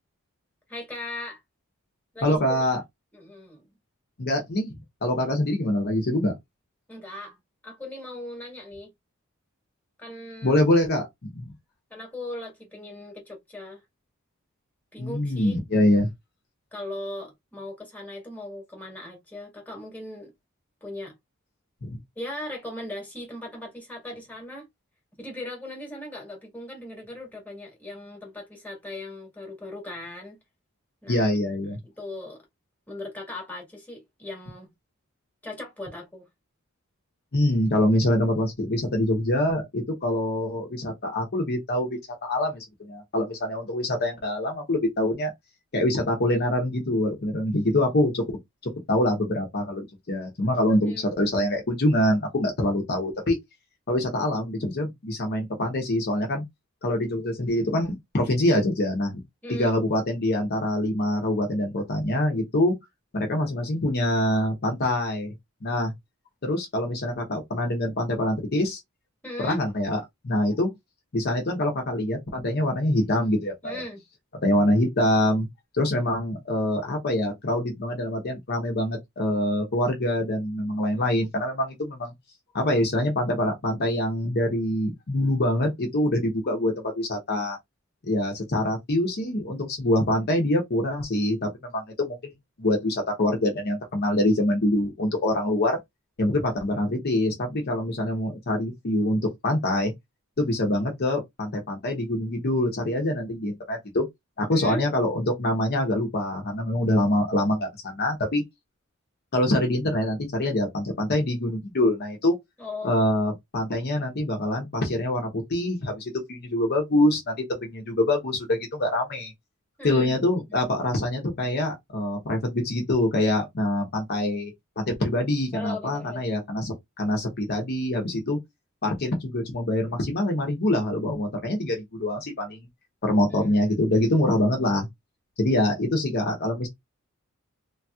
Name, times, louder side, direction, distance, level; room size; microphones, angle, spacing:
voice 1, 0.7-1.4 2.1-2.7 3.1-3.6 6.9-7.4 7.6-8.9 10.0-10.6 11.9-13.8 14.9-15.6 16.7-20.3 20.8-21.1 22.2-24.7 25.2-30.4 31.0-31.3 32.0-32.4 32.9-34.7 35.4-36.3 50.8-51.1 59.4-59.8 69.2-69.6 73.6-74.0 104.5-104.8 112.6-113.1 119.8-120.1 120.5-120.6 125.5-126.2 133.3-133.7, left 1 dB, 10° left, 1.5 m, -38 dB
voice 2, 2.2-2.8 4.2-6.3 10.4-11.5 15.0-16.1 21.9-22.0 31.1-31.8 37.3-45.3 45.7-48.2 48.9-53.4 53.9-56.4 56.8-59.2 59.5-62.7 63.1-65.3 65.6-65.9 66.4-68.8 69.4-70.7 71.1-73.8 74.4-75.5 75.7-82.1 82.5-87.6 88.0-92.3 92.6-95.8 96.2-99.9 100.4-104.1 104.4-108.4 109.3-112.4 112.8-119.3 119.8-124.5 124.8-128.4 128.8-132.7 133.0-134.9 135.4-136.7, left 1 dB, 50° left, 0.8 m, -25 dB
3.2 x 2.9 x 2.3 m
head